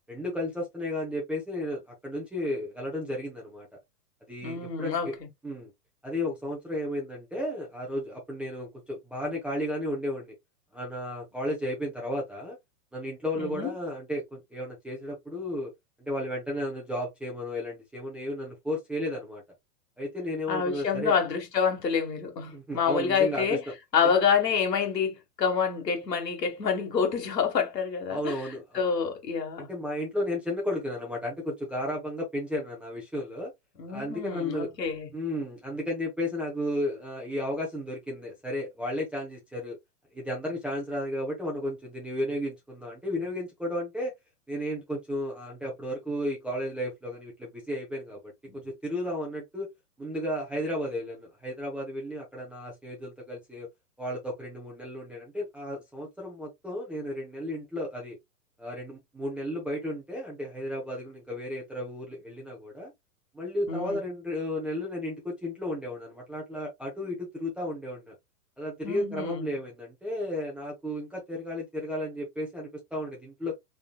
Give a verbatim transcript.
రెండు కలిసొస్తున్నాయిగా అని జెప్పేసి నేను అక్కడి నుంచి వెళ్ళడం జరిగిందనమాట. అది హ్మ్. ఎప్పుడంటే ఓకే. హ్మ్. అది ఒక సంవత్సరం ఏమైందంటే, ఆ రోజు అప్పుడు నేను కొంచెం బాగానే ఖాళీగానే ఉండేవాడిని. ఆహ్, నా కాలేజ్ అయిపోయిన తర్వాత నన్ను ఇంట్లో వాళ్ళు హుహు. గూడా అంటే కొ ఏమన్నా చేసేటప్పుడు అంటే వాళ్ళు వెంటనే నన్ను జాబ్ చేయమనో, ఇలాంటివి చేయమనో ఏమి నన్ను ఫోర్స్ చేయలేదనమాట. అయితే ఆ నేనేమనుకున్నా విషయంలో సరే అదృష్టవంతులే మీరు. అవును. మామూలుగా నిజంగా అయితే అదృష్టం. ఎన్ అవ్వగానే ఏమైంది? Come on get money, get money, go to job అంటారు గదా! అవునవును. So, yeah! అంటే మా ఇంట్లో నేను చిన్న కొడుకుననమాట. అంటే కొంచెం గారాబంగా పెంచారు నన్ను ఆ విషయంలో. హుహు. అందుకే నన్ను ఓకే. హ్మ్. అందుకని జెప్పేసి నాకు ఆహ్, ఈ అవకాశం దొరికింది. సరే వాళ్ళే ఛాన్స్ ఇచ్చారు. ఇది అందరికి ఛాన్స్ రాదు గాబట్టి మనం కొంచెం దీన్ని వినియోగించుకుందాం అంటే వినియోగించుకోవడం అంటే నేనేంటి కొంచెం ఆహ్, అంటే అప్పటి వరకు ఈ కాలేజ్ లైఫ్‌లో గాని ఇట్లా బిజీ అయిపోయాను గాబట్టి కొంచెం తిరుగుదాం అన్నట్టు ముందుగా హైదరాబాద్ ఎళ్ళాను. హైదరాబాద్ వెళ్లి అక్కడ నా స్నేహితులతో కలిసి వాళ్ళతో ఒక రెండు, మూడు నెలలు ఉండాను. అంటే ఆ సంవత్సరం మొత్తం నేను రెండు నెలలు ఇంట్లో అది ఆహ్, రెండు, మూడు నెలలు బయటుంటే అంటే హైదరాబాద్ గాని ఇంకా వేరే ఇతర ఊర్లు ఎళ్ళినా గూడా, మళ్ళీ తర్వాత హ్మ్. రెండు నెలలు నేను ఇంటికొచ్చి ఇంట్లో ఉండేవాడిననమాట. అట్లా అట్లా అటు ఇటు తిరుగుతా ఉండేవాడిని. అలా తిరిగే హుహు. క్రమంలో ఏమైందంటే, నాకు ఇంకా తిరగాలి, తిరగాలని జెప్పేసి అనిపిస్తా ఉండేది. ఇంట్లో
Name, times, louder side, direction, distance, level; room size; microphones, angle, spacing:
voice 1, 0.1-3.7 4.3-5.1 5.4-5.7 6.0-10.3 10.7-12.6 12.9-15.7 16.0-19.4 20.0-21.1 22.5-23.6 24.0-24.1 28.1-28.8 29.7-33.5 33.9-34.7 35.1-39.8 40.1-44.1 44.5-49.7 50.0-53.7 54.0-58.2 58.6-62.9 63.3-68.2 68.6-73.5, left 1 dB, 5° right, 0.4 m, -33 dB
voice 2, 4.4-5.1 13.4-13.7 20.5-23.6 23.9-28.4 28.7-29.7 33.8-35.1 48.5-48.6 63.7-64.0 68.8-69.5, left 6 dB, 85° left, 1.7 m, -27 dB
3.9 x 3.3 x 2.2 m
hypercardioid pair, 115°, 48 cm